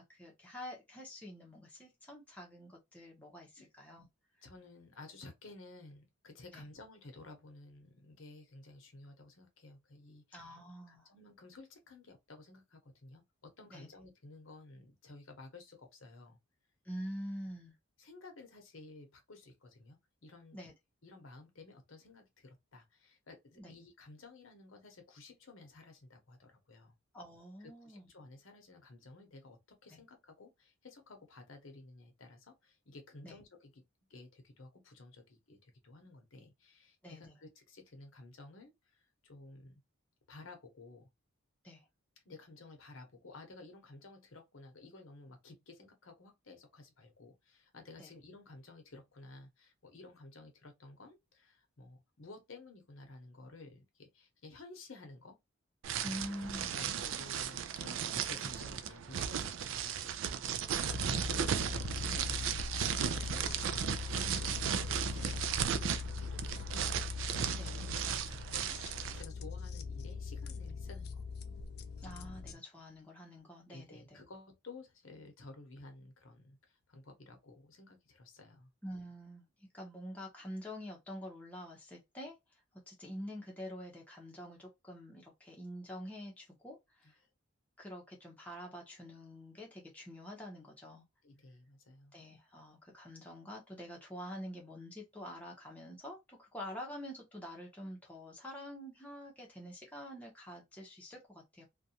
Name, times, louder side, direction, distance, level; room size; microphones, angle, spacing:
voice 1, 0.0-4.1 6.5-6.7 10.3-11.1 13.7-13.9 16.8-17.7 20.5-20.7 23.6-23.7 27.1-28.1 29.9-30.0 33.2-33.4 37.0-37.4 41.6-41.9 48.0-48.1 56.0-56.9 61.3-61.4 67.5-67.9 72.0-74.2 78.8-79.4 79.7-87.2 87.8-91.0 92.1-101.6, equal, 5° left, 0.7 m, -47 dB
voice 2, 4.4-10.6 10.9-16.4 18.0-20.6 21.0-26.9 27.6-33.8 34.1-39.8 40.3-41.1 42.2-55.4 56.0-56.2 56.6-62.6 63.0-71.3 73.7-78.7 91.2-92.1, left 2 dB, 70° left, 0.8 m, -54 dB
sound 1, 55.8-69.2, right 8 dB, 65° right, 0.3 m, -36 dB
sound 2, 60.8-72.5, left 5 dB, 50° left, 0.3 m, -41 dB
2.5 x 2.2 x 2.7 m
head